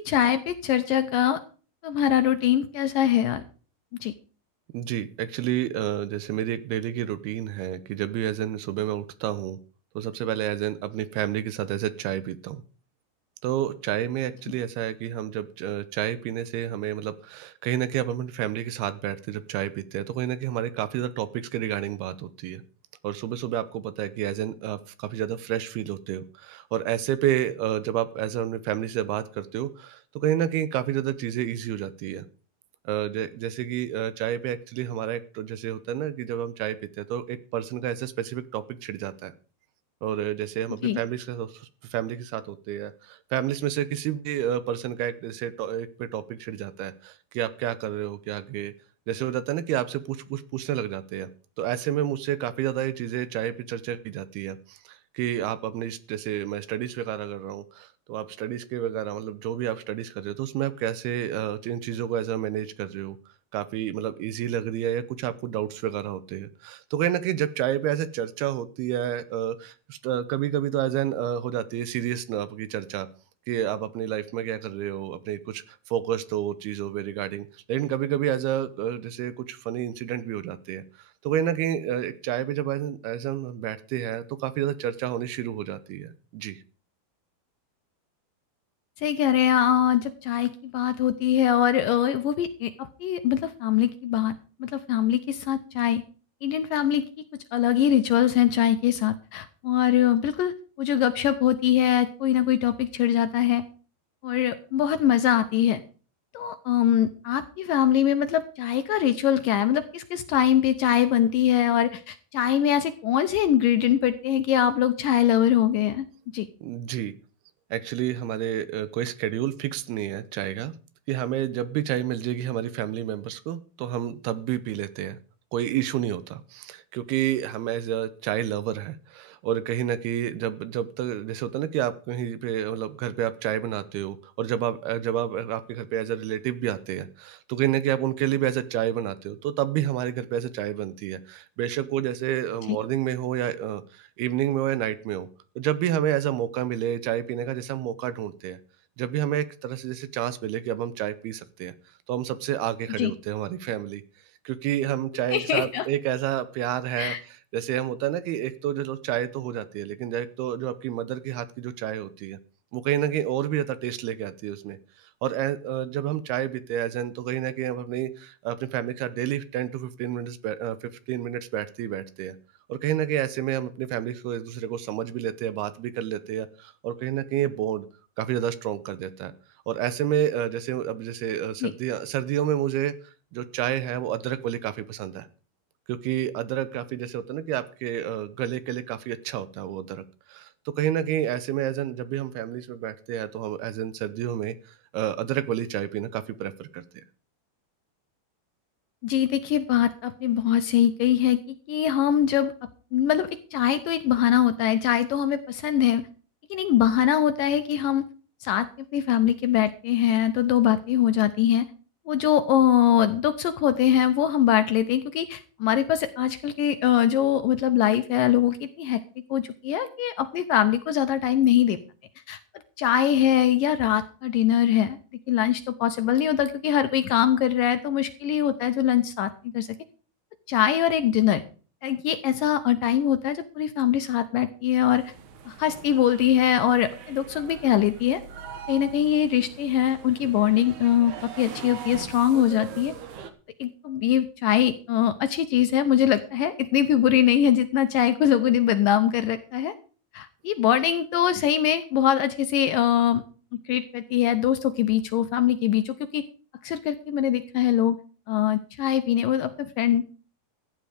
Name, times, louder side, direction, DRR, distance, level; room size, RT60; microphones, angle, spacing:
voice 1, 0.0-1.4 1.8-3.4 4.0-4.1 40.8-41.0 89.0-94.3 94.6-96.0 96.4-97.0 97.5-103.6 104.2-105.8 106.3-116.1 116.3-116.5 153.0-153.1 155.3-155.9 157.0-157.2 181.6-181.7 199.0-202.5 202.9-206.0 206.5-208.1 208.4-211.7 212.1-219.0 219.3-221.8 222.3-222.4 222.8-225.0 225.3-229.7 230.5-231.4 231.8-235.1 235.5-238.2 238.7-242.9 243.6-249.7 250.1-253.2 253.7-256.2 256.6-258.0 258.3-260.0, left 11 dB, 75° left, 10 dB, 2.1 m, -22 dB
voice 2, 4.7-9.6 10.0-12.6 13.4-22.6 23.0-32.2 32.9-39.3 40.0-48.7 49.1-51.3 51.6-63.2 63.5-73.1 73.5-80.8 81.2-86.6 116.6-117.1 117.7-120.7 121.1-125.2 125.5-145.3 145.6-148.6 149.0-151.7 152.1-154.0 154.5-162.4 162.7-164.8 165.2-172.4 172.7-177.9 178.2-179.3 179.7-182.9 183.3-185.3 185.9-190.0 190.3-196.8, right 11 dB, 85° right, 15 dB, 2.8 m, -29 dB
sound 1, 234.9-243.3, right 7 dB, 60° right, 2.3 m, -41 dB
15.0 x 9.2 x 5.0 m, 0.38 s
omnidirectional pair, 4.6 m